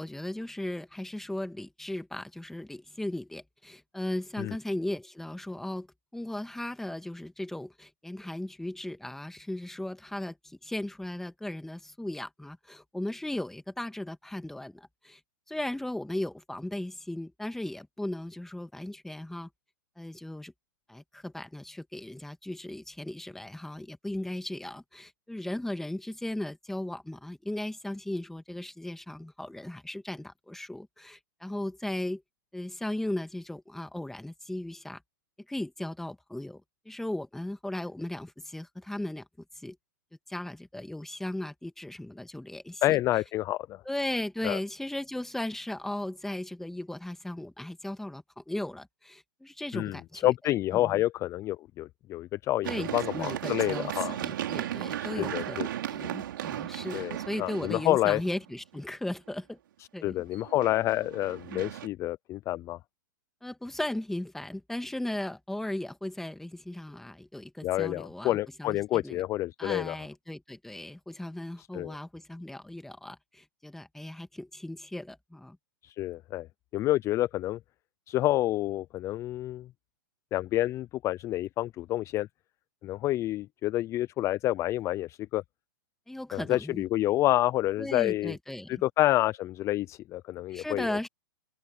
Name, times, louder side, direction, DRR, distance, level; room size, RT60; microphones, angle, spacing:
voice 1, 0.0-5.9 6.1-15.2 15.5-19.5 20.0-20.5 20.9-32.2 32.5-35.0 35.5-39.3 39.6-39.8 40.3-43.0 43.9-50.3 50.7-51.0 52.6-59.6 59.9-60.2 61.5-61.6 63.4-69.2 69.6-75.6 86.1-86.8 87.8-88.8 90.5-91.1, left 1 dB, 5° left, 1.8 m, -37 dB
voice 2, 42.8-43.8 44.4-44.6 49.7-50.0 50.2-54.1 55.0-55.7 56.9-58.2 60.0-62.8 67.6-70.0 71.7-71.9 75.8-76.5 76.7-77.6 78.1-79.7 80.3-82.3 82.8-85.4 86.3-88.3 88.7-90.9, left 15 dB, 25° left, 0.4 m, -28 dB
Run, 52.6-58.5 60.3-61.9, right 12 dB, 70° right, 3.3 m, -36 dB
open air
hypercardioid pair, 130°, 11 cm